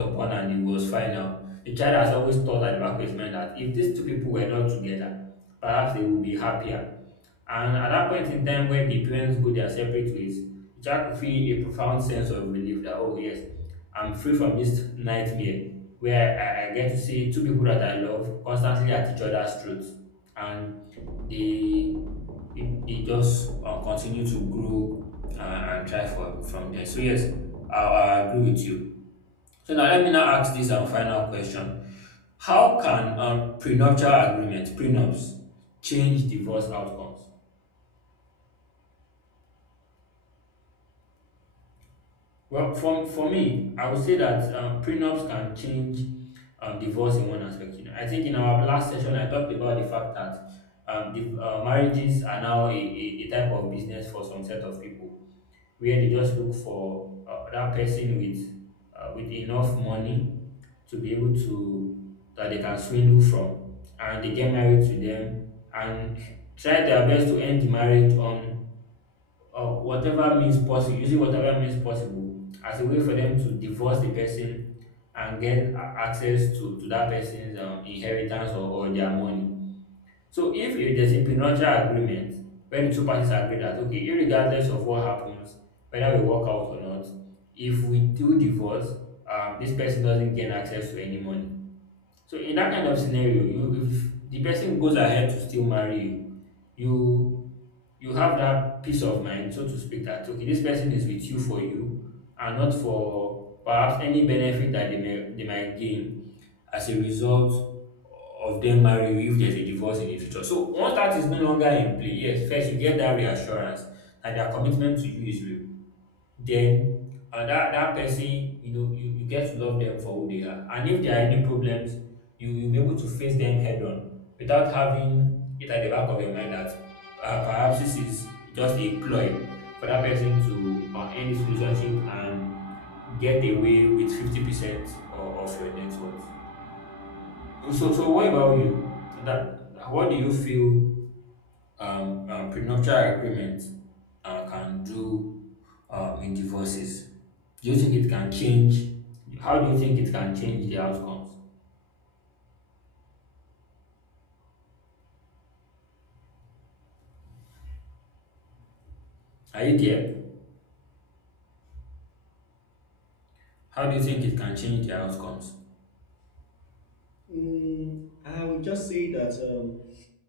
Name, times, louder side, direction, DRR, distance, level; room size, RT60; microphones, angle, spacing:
voice 1, 0.0-5.1 5.6-6.9 7.5-10.4 10.8-13.4 13.9-15.7 16.0-19.9 20.4-20.7 21.3-21.9 22.5-24.9 25.3-27.3 27.7-28.8 29.7-32.1 32.4-35.3 35.8-37.1 42.5-46.1 46.6-50.4 50.9-55.1 55.8-58.5 58.9-60.3 60.9-62.0 62.4-63.6 64.0-65.3 65.7-66.3 66.6-68.6 69.5-74.6 75.1-79.6 80.3-82.3 82.7-85.5 85.9-87.1 87.6-88.9 89.3-91.5 92.3-96.2 96.8-97.4 98.0-102.0 102.4-103.4 103.7-106.1 106.7-107.7 108.1-113.8 114.2-115.6 116.4-116.9 117.3-121.9 122.4-124.0 124.4-126.7 127.2-129.5 129.8-132.6 133.1-136.1 137.6-138.9 139.1-141.0 141.8-143.7 144.2-145.3 145.9-147.0 147.6-148.9 149.3-151.2 159.5-160.2 163.7-165.5, left 3 dB, 60° left, 1 dB, 0.8 m, -24 dB
sound 1, 21.0-28.0, equal, 60° right, 0.7 m, -36 dB
sound 2, 126.3-132.3, left 4 dB, 35° left, 0.5 m, -46 dB
sound 3, 131.3-139.3, right 1 dB, 80° right, 1.1 m, -42 dB
voice 2, 167.3-167.9 168.2-170.1, left 2 dB, 85° left, 0 dB, 1.0 m, -30 dB
3.0 x 2.2 x 2.5 m, 0.82 s
omnidirectional pair, 1.3 m